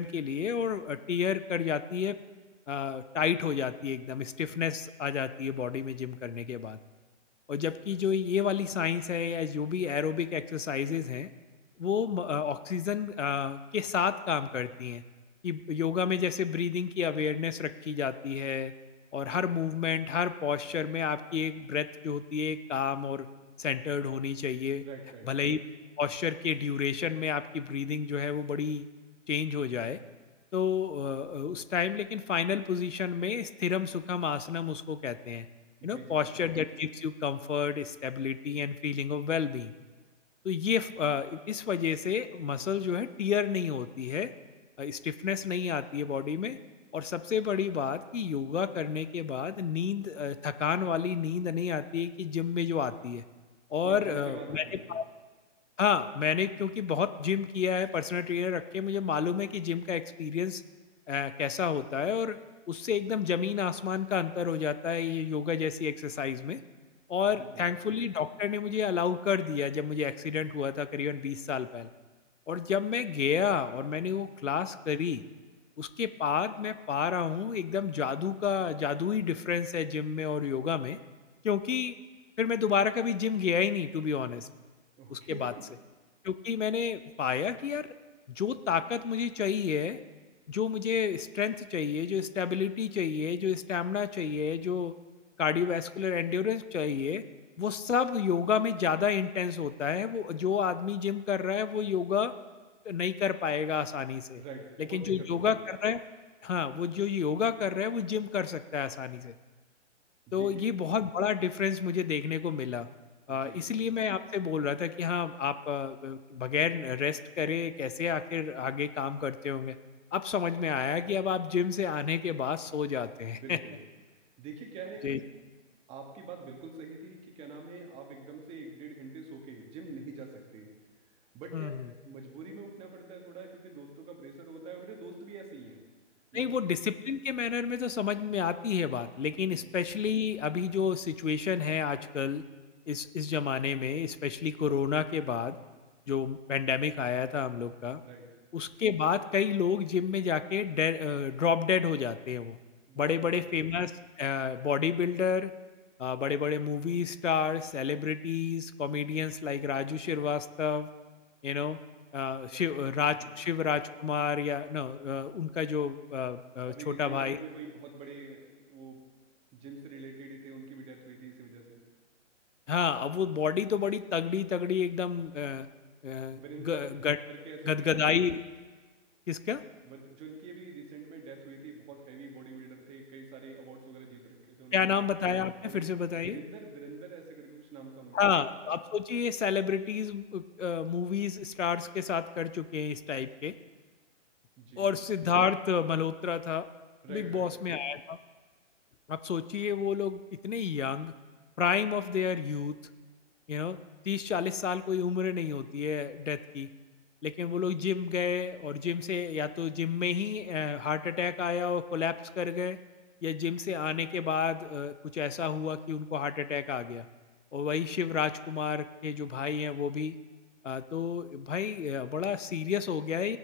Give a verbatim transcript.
के लिए और टियर कर जाती है, अ, टाइट हो जाती है, एकदम स्टिफनेस आ जाती है बॉडी में जिम करने के बाद। और जबकि जो ये वाली साइंस है या जो भी एरोबिक एक्सरसाइजेज हैं, वो म- अ, ऑक्सीजन अ, के साथ काम करती हैं। कि योगा में जैसे ब्रीदिंग की अवेयरनेस रखी जाती है और हर मूवमेंट हर पोस्चर में आपकी एक ब्रेथ जो होती है काम और सेंटर्ड होनी चाहिए। Right, right. भले ही पोस्चर के ड्यूरेशन में आपकी ब्रीदिंग जो है वो बड़ी चेंज हो जाए, तो अ, अ, उस टाइम लेकिन फाइनल पोजीशन में स्थिरम सुखम आसनम उसको कहते हैं। You know ji, ji. posture that gives you comfort, stability and feeling of well being। तो ये फ- अ, इस वजह से मसल जो है टियर नहीं होती है, स्टिफनेस नहीं आती है बॉडी में। और सबसे बड़ी बात कि योगा करने के बाद नींद, अ, थकान वाली नींद नहीं आती है कि जिम में जो आती है। ये और बहुत अ, सही बात मैंने बोली। पा- हाँ, मैंने क्योंकि बहुत जिम किया है, पर्सनल ट्रेनर रख के मुझे मालूम है कि जिम का एक्सपीरियंस कैसा होता है। और उससे एकदम ज़मीन आसमान का अंतर हो जाता है ये योगा जैसी एक्सरसाइज में। और जी, जी। थैंकफुली डॉक्टर ने मुझे अलाउ कर दिया जब मुझे एक्सीडेंट हुआ था करीबन बीस साल पहले। और जब मैं गया और मैंने वो क्लास करी, उसके बाद मैं पा रहा हूँ एकदम जादू का जादुई डिफरेंस है जिम में और योगा में। क्योंकि फिर मैं दोबारा कभी जिम गया ही नहीं, टू बी ऑनेस्ट, उसके ओके। बाद से। क्योंकि मैंने पाया कि यार, जो ताकत मुझे चाहिए, जो मुझे स्ट्रेंथ चाहिए, जो स्टेबिलिटी चाहिए, जो स्टैमिना चाहिए, जो कार्डियोवैस्कुलर एंड्योरेंस चाहिए, वो सब योगा में ज़्यादा इंटेंस होता है। वो जो आदमी जिम कर रहा है वो योगा नहीं कर पाएगा आसानी से। राइट, लेकिन बहुत जो दिक्कत योगा होगी। कर रहा है, हाँ, वो जो योगा कर रहा है वो जिम कर सकता है आसानी से। तो जी, ये बहुत बड़ा डिफरेंस मुझे देखने को मिला। अ, जी, जी। इसलिए मैं आपसे बोल रहा था कि हाँ, आप अ, अ, बगैर रेस्ट करे कैसे आखिर आगे काम करते होंगे। अब समझ में आया कि अब आप जिम से आने के बाद सो जाते हैं। बिल्कुल। देखिए क्या है जी, कि आपकी बात बिल्कुल सही थी कि क्या नाम है, आप एकदम से एक डेढ़ घंटे सो के जिम नहीं जा सकते। बट क्या हुँ। है, मजबूरी में उठना पड़ता है थोड़ा, क्योंकि दोस्तों का प्रेशर होता है और मेरे दोस्त भी ऐसे ही हैं। नहीं, वो मतलब डिसिप्लिन के मैनर में तो समझ में आती है बात, लेकिन स्पेशली अभी जो सिचुएशन है आजकल इस इस ज़माने में, स्पेशली कोरोना के बाद जो पैंडेमिक आया था हम लोग का, राइट, उसके बाद कई लोग जिम में जाके डे अ, ड्रॉप डेड हो जाते हैं वो। बहुत बड़े-बड़े फेमस अ, बॉडी बिल्डर, अ, बड़े-बड़े movie star, celebrities, comedians like Raju Srivastava, you know अ, शिव राज शिव राजकुमार या नो अ, उनका जो अ अ, अभी छोटा भाई। रिसेंट में कोई बहुत बड़े वो जिम से रिलेटेड ही थे, उनकी भी डेथ हुई थी इसी वजह से। हाँ, अब वो बॉडी तो बड़ी तगड़ी-तगड़ी एकदम अ अ, वीरेंद्र ग गद करके ऐसे थे कुछ। गदगदाई। किसका? वर जो इनकी अभी रिसेंट में डेथ हुई थी, बहुत हैवी बॉडी बिल्डर थे, कई सारे अवार्ड्स वगैरह जीत रखे थे क्या उन्होंने। नाम बताया आपने फिर से बताइए? वीरेंद्र वीरेंद्र ऐसे करके कुछ नाम था उनका। हाँ, तो आप सोचिए सेलिब्रिटीज़ अ, मूवीज़ स्टार्स के साथ कर चुके हैं इस टाइप के। जी। और सिद्धार्थ मल्होत्रा था, बिग राइट, बॉस राइट। में आया था। आप सोचिए वो लोग इतने young, prime of their youth, you know तीस चालीस साल कोई उम्र नहीं होती है डेथ की। लेकिन वो लोग जिम गए और जिम से या तो जिम में ही हार्ट अटैक आया और कोलैप्स कर गए, या जिम से आने के बाद अ, कुछ ऐसा हुआ कि उनको हार्ट अटैक आ गया। और वही शिव राजकुमार के जो भाई हैं वो भी। अ, तो भाई, अ, बड़ा सीरियस हो गया है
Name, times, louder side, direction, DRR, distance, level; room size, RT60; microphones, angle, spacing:
voice 1, 0.0-2.2 2.7-6.8 7.5-11.3 11.8-15.0 15.4-18.7 19.1-23.3 23.6-24.8 25.3-25.6 26.0-28.9 29.3-30.0 30.5-35.5 35.8-39.7 40.4-44.3 44.8-46.6 46.9-53.2 53.7-54.6 54.9-55.0 55.8-60.6 61.1-62.4 62.7-66.6 67.1-71.9 72.5-75.2 75.8-81.0 81.4-81.9 82.4-84.5 85.1-85.5 86.2-87.9 88.4-90.0 90.5-94.9 95.4-97.2 97.6-102.3 102.8-104.4 104.8-106.0 106.4-109.3 110.3-112.9 113.3-119.8 120.1-123.6 125.0-125.2 131.5-131.7 136.3-142.4 142.9-145.6 146.1-148.0 148.5-152.6 153.0-153.9 154.2-155.5 156.0-160.9 161.4-161.8 162.1-167.4 172.7-175.7 176.0-177.2 177.7-178.4 179.3-179.6 184.7-186.4 188.1-193.5 194.8-196.7 197.1-198.2 199.1-201.1 201.6-202.8 203.5-203.8 204.0-206.7 207.2-212.8 213.2-217.1 217.5-220.1 220.6-223.4, left 7 dB, 75° left, 12 dB, 0.8 m, -30 dB
voice 2, 24.8-25.3 35.8-36.3 53.8-54.9 67.4-67.6 85.0-85.6 104.4-105.5 110.3-110.6 113.3-113.6 123.2-123.8 124.4-125.2 125.9-130.7 131.3-135.8 136.3-136.5 139.5-139.6 148.0-148.2 152.9-153.5 162.4-162.7 163.2-163.3 166.7-169.0 169.5-171.8 176.3-177.0 177.3-178.2 179.8-184.9 185.6-188.3 194.6-194.9 197.0-197.5, right 4 dB, 15° right, 2 dB, 1.7 m, -45 dB
18.0 x 10.5 x 3.7 m, 1.3 s
hypercardioid pair, 140°, 37 cm